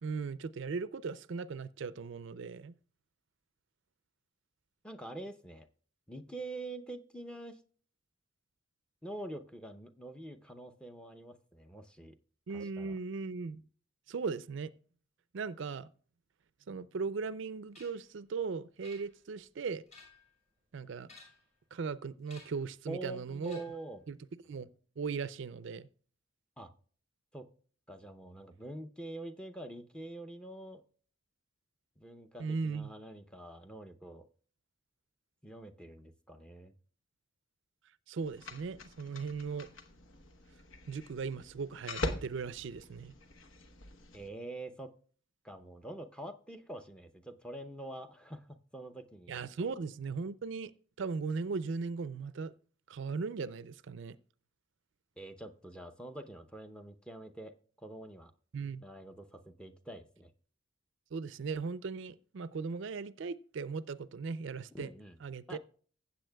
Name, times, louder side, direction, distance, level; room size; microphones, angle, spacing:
voice 1, 0.0-2.7 12.5-13.6 14.1-14.7 15.3-15.9 16.7-19.8 20.7-21.1 21.7-23.6 24.1-24.2 24.5-24.7 25.0-25.9 32.4-32.9 38.1-39.7 40.9-43.1 49.3-50.7 51.0-52.5 52.9-54.2 58.5-58.8 61.1-64.9 65.2-65.6, right 4 dB, 60° right, 0.4 m, -38 dB
voice 2, 4.8-5.7 6.1-7.6 9.0-12.2 12.5-13.0 22.9-24.0 26.6-26.7 27.3-27.5 27.9-30.8 32.0-34.3 35.4-36.7 44.1-44.9 45.4-49.7 55.2-58.3 58.8-60.3 64.7-65.2 65.5-65.6, right 2 dB, 5° left, 0.6 m, -45 dB
sound 1, 17.7-18.1 18.8-19.4 19.8-20.3 21.0-21.6 22.3-22.7 23.4-23.9, left 4 dB, 35° left, 4.8 m, -57 dB
sound 2, 38.2-44.3, left 2 dB, 70° left, 1.0 m, -43 dB
15.5 x 8.1 x 2.2 m
head